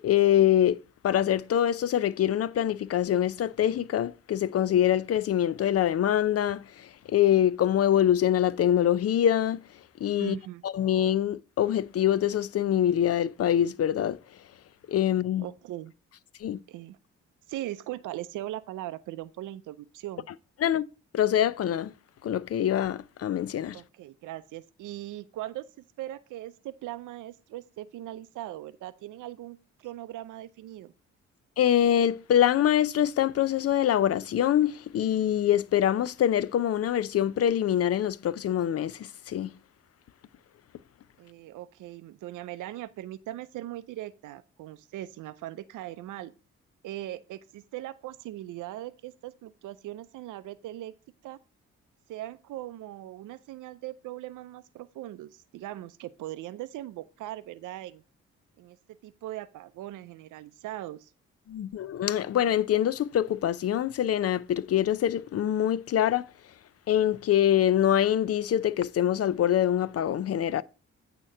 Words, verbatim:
Eh, para hacer todo esto se requiere una planificación estratégica que se considera el crecimiento de la demanda, eh, cómo evoluciona la tecnología y Ujú. también objetivos de sostenibilidad del país, ¿verdad? Em, Ok. sí, eh, sí, disculpa, le cedo la palabra, perdón por la interrupción. no, no, proceda con la, con lo que iba a mencionar. Ok, gracias. ¿Y cuándo se espera que este plan maestro esté finalizado, verdad? ¿Tienen algún cronograma definido? El plan maestro está en proceso de elaboración y esperamos tener como una versión preliminar en los próximos meses, sí. Eh, ok, doña Melania, permítame ser muy directa con usted, sin afán de caer mal. Eh, ¿existe la posibilidad de que estas fluctuaciones en la red eléctrica sean como una señal de problemas más profundos, digamos, que podrían desembocar, ¿verdad?, en, en este tipo de apagones generalizados? Mm, Bueno, entiendo su preocupación, Selena, pero quiero ser muy clara en que no hay indicios de que estemos al borde de un apagón general.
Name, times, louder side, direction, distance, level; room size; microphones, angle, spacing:
voice 1, 0.0-9.6 10.0-10.4 10.6-14.2 14.9-15.5 16.4-16.6 20.6-20.8 21.1-21.9 22.2-23.8 31.6-39.5 61.5-66.2 66.9-70.6, left 10 dB, 50° left, 0.5 m, -24 dB
voice 2, 10.2-10.6 15.4-15.9 16.7-17.0 17.5-20.3 23.7-25.7 26.0-30.9 41.2-46.3 46.8-50.9 51.2-51.4 52.1-58.0 58.6-61.1, right 14 dB, 75° right, 0.5 m, -40 dB
8.8 x 2.9 x 6.4 m
supercardioid pair, 55°, 31 cm